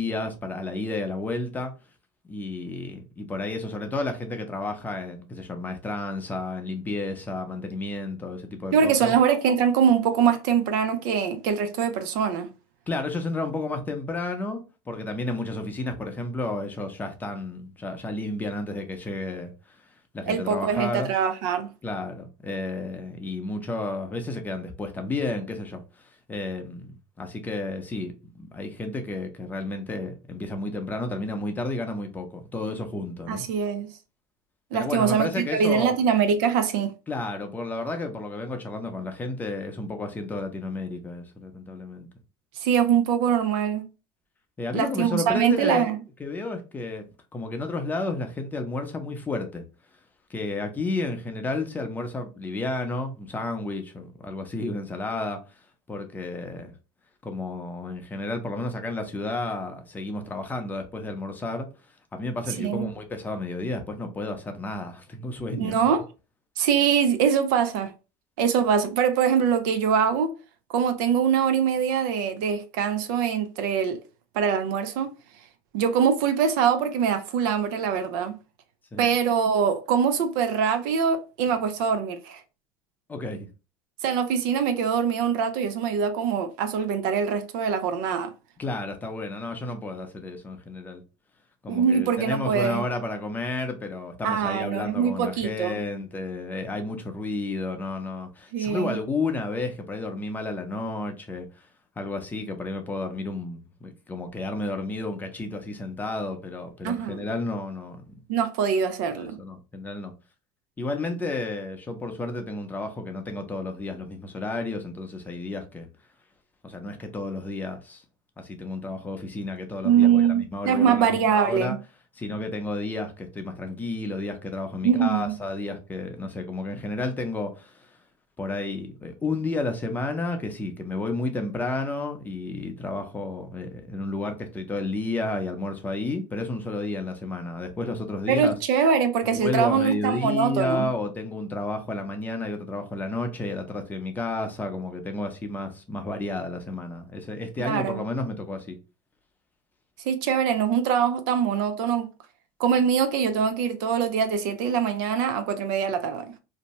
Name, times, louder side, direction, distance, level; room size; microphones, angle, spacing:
voice 1, 0.0-1.7 2.3-9.1 12.9-19.5 20.1-21.1 21.8-33.5 34.7-35.9 37.1-42.1 44.6-45.9 46.2-47.0 47.3-49.6 50.3-55.4 55.9-56.7 57.2-61.7 62.1-65.8 78.9-79.1 83.1-83.5 88.6-91.0 91.6-101.5 102.0-108.0 109.2-110.1 110.8-115.9 116.6-118.0 118.4-121.8 122.1-127.9 128.4-138.5 139.2-148.8, left 2 dB, 15° left, 0.6 m, -31 dB
voice 2, 8.7-12.5 20.3-21.7 33.3-33.9 34.7-36.9 42.6-43.8 44.7-46.0 62.6-62.9 65.5-66.0 66.6-67.9 68.4-70.3 70.7-74.0 74.3-75.1 75.7-78.4 79.0-82.4 84.0-88.3 91.7-92.8 94.2-95.8 98.5-99.0 106.8-107.2 108.3-109.4 119.8-121.8 124.8-125.3 138.3-140.9 147.6-148.0 150.1-152.1 152.6-156.3, right 7 dB, 75° right, 0.5 m, -23 dB
2.7 x 2.1 x 3.0 m
supercardioid pair, 125°, 11 cm